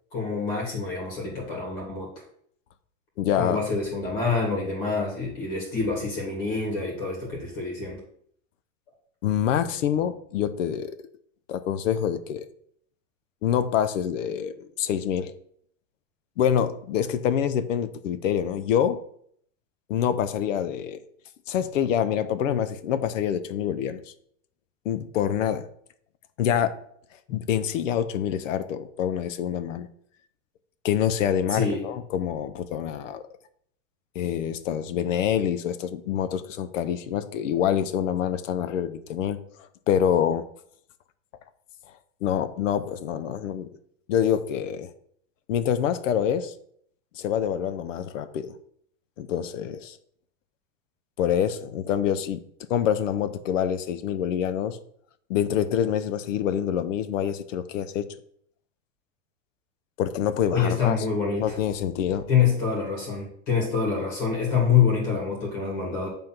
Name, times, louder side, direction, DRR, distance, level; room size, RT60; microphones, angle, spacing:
voice 1, 0.1-2.1 3.4-8.0 31.5-31.8 60.5-61.6 62.3-66.1, left 6 dB, 45° left, -1 dB, 2.1 m, -26 dB
voice 2, 3.2-3.6 9.2-10.9 11.5-12.5 13.4-15.3 16.4-19.0 19.9-21.0 21.5-24.0 24.8-25.7 26.4-26.8 27.3-29.9 30.8-33.2 34.1-40.4 42.2-43.7 44.1-44.9 45.5-46.5 47.2-48.6 49.2-50.0 51.2-52.4 52.7-54.8 55.3-58.1 60.0-61.0 61.4-62.3, left 9 dB, 80° left, 13 dB, 0.8 m, -26 dB
7.8 x 3.6 x 5.9 m, 0.67 s
supercardioid pair, 165°, 38 cm